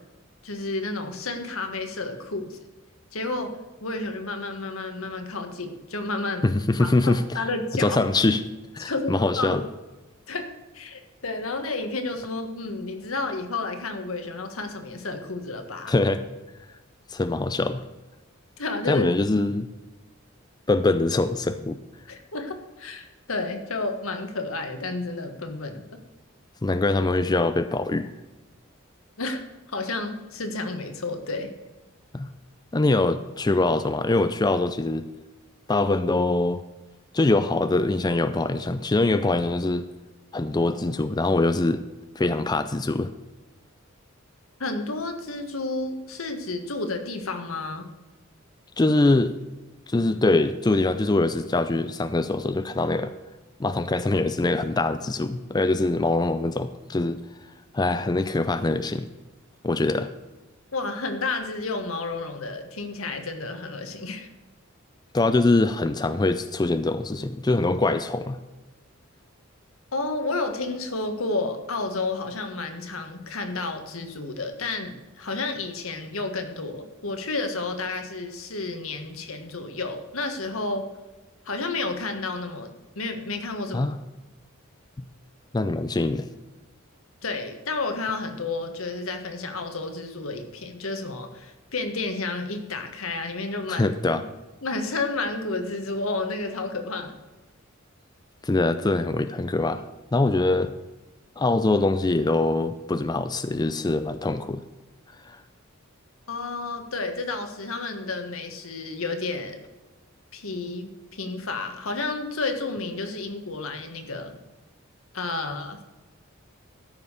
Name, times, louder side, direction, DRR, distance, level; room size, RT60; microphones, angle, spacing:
voice 1, 0.4-2.6 3.1-3.5 3.8-6.4 6.8-8.0 8.8-9.6 10.3-15.9 18.6-19.1 22.1-25.8 29.2-29.4 29.7-31.5 44.6-47.9 60.7-64.3 69.9-80.8 81.4-82.7 82.9-83.9 87.2-93.9 94.6-97.1 106.3-109.6 110.3-114.4 115.1-115.8, left 3 dB, 85° left, 6 dB, 1.6 m, -31 dB
voice 2, 6.4-7.5 7.8-8.4 8.7-9.6 15.9-16.2 17.1-17.8 18.9-19.7 20.7-21.8 26.6-28.1 32.1-32.3 32.7-35.0 35.7-36.6 37.1-39.9 40.3-41.8 42.2-43.1 48.8-49.3 49.9-53.1 53.6-57.2 57.7-59.1 59.6-60.1 65.1-68.4 83.7-84.0 85.5-86.3 93.7-94.2 98.4-99.8 100.1-100.7 101.4-104.6 105.3-105.4, left 2 dB, 20° left, 11 dB, 0.4 m, -23 dB
13.5 x 5.6 x 6.5 m, 1.1 s
head